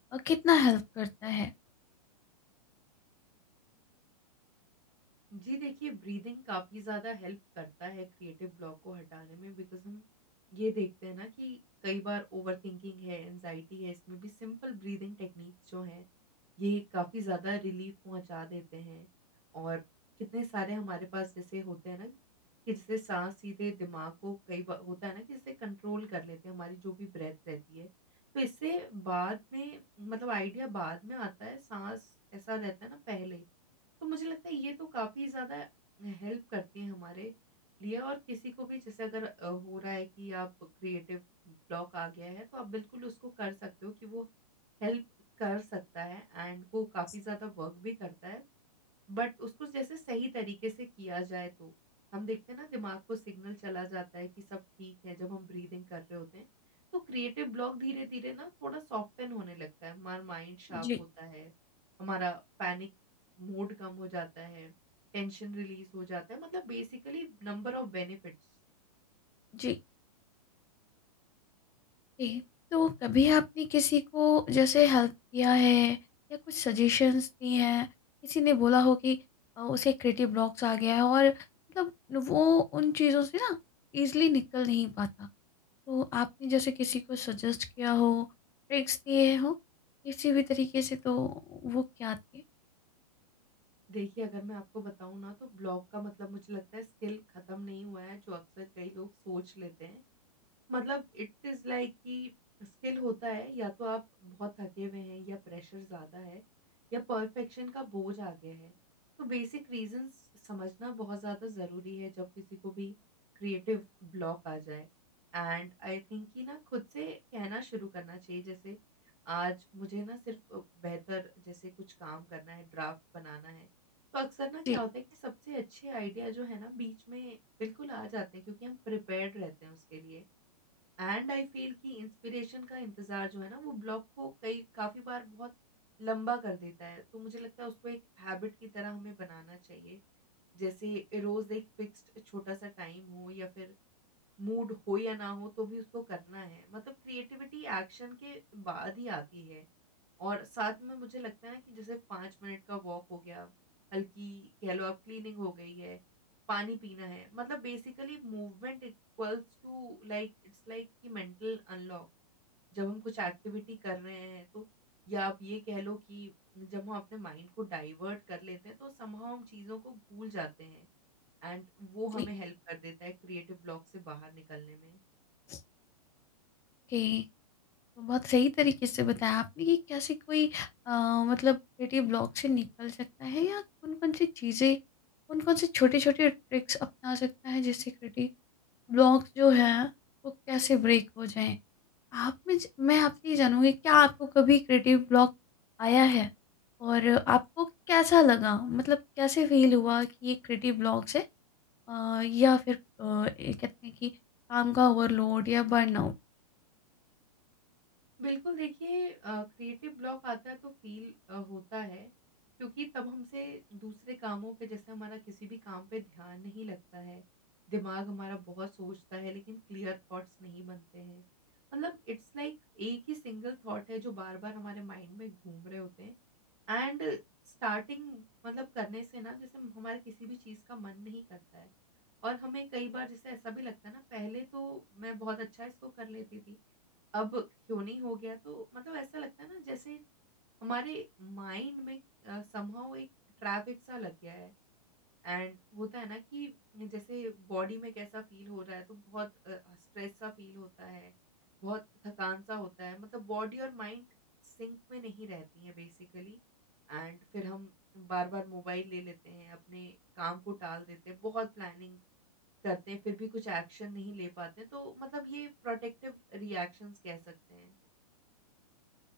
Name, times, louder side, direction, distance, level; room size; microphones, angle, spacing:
voice 1, 0.1-1.5 60.7-61.0 69.5-69.8 72.2-72.4 72.7-76.0 76.5-77.9 78.2-79.2 79.6-81.4 81.8-83.6 83.9-85.3 85.9-88.3 88.7-89.6 90.0-91.3 91.6-92.4 124.7-124.8 172.2-172.3 175.5-175.6 176.9-177.2 178.0-184.8 185.3-188.3 188.9-189.9 190.2-191.6 192.1-195.3 195.8-196.3 196.8-201.3 201.9-203.6 203.8-204.1 204.5-206.1, left 8 dB, 15° left, 0.4 m, -27 dB
voice 2, 5.3-10.0 10.5-11.6 11.8-16.0 16.6-19.1 19.5-19.8 20.3-22.2 22.7-27.9 28.3-33.4 34.0-35.7 36.0-37.3 37.8-40.5 40.8-44.2 44.8-45.0 45.4-48.4 49.1-51.7 52.1-56.4 57.1-61.5 62.0-62.9 63.4-64.7 65.1-68.3 93.9-100.0 100.7-102.3 102.8-106.4 106.9-108.7 109.2-110.1 110.5-112.3 112.6-112.9 113.4-114.9 115.3-118.8 119.3-121.7 122.0-123.7 124.1-124.9 125.2-130.2 131.0-135.5 136.0-140.0 140.5-141.9 142.3-143.7 144.4-149.6 150.2-153.5 153.9-156.0 156.5-158.9 159.2-160.3 160.7-162.0 162.7-164.6 165.1-170.9 171.4-175.0 208.2-210.6 210.8-212.1 212.6-217.2 217.7-221.2 221.7-226.1 226.7-227.2 227.6-231.7 232.2-236.6 237.1-237.4 237.7-240.0 240.6-243.1 243.4-244.5 245.2-251.1 251.6-254.0 254.6-256.4 256.9-262.0 262.6-267.2 267.5-267.7, right 1 dB, 45° right, 1.2 m, -40 dB
4.6 x 2.1 x 3.2 m
figure-of-eight pair, 110°, 20 cm